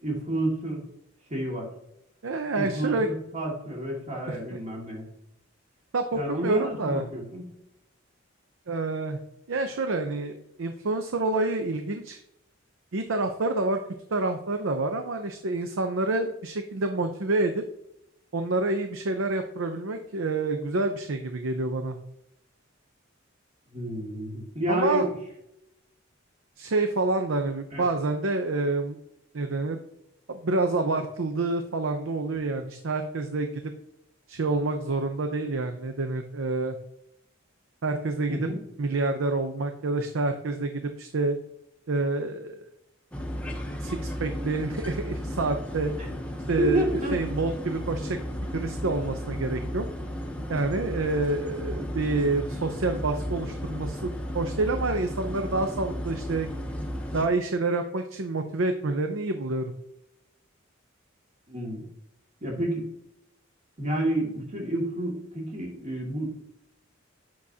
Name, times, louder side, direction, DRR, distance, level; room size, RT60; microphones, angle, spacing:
voice 1, 0.0-0.9 1.3-1.7 2.5-5.1 6.1-7.4 23.7-25.1 27.7-27.9 38.3-38.6 46.0-46.1 46.6-47.2 61.5-61.8 62.4-62.8 63.8-66.3, right 1 dB, 35° right, -2 dB, 2.2 m, -29 dB
voice 2, 2.2-3.1 4.3-4.6 5.9-7.1 8.7-9.2 9.5-12.2 12.9-13.8 14.1-17.6 18.3-22.0 24.7-25.1 26.6-29.0 29.3-29.8 30.3-33.7 34.3-36.8 37.8-38.5 38.8-41.4 41.9-42.7 43.8-45.9 46.5-49.9 50.5-56.5 57.1-59.7, right 2 dB, 80° right, 6 dB, 0.7 m, -28 dB
sound 1, 43.1-57.3, equal, 5° left, 0.8 m, -34 dB
8.5 x 6.3 x 2.8 m, 0.81 s
head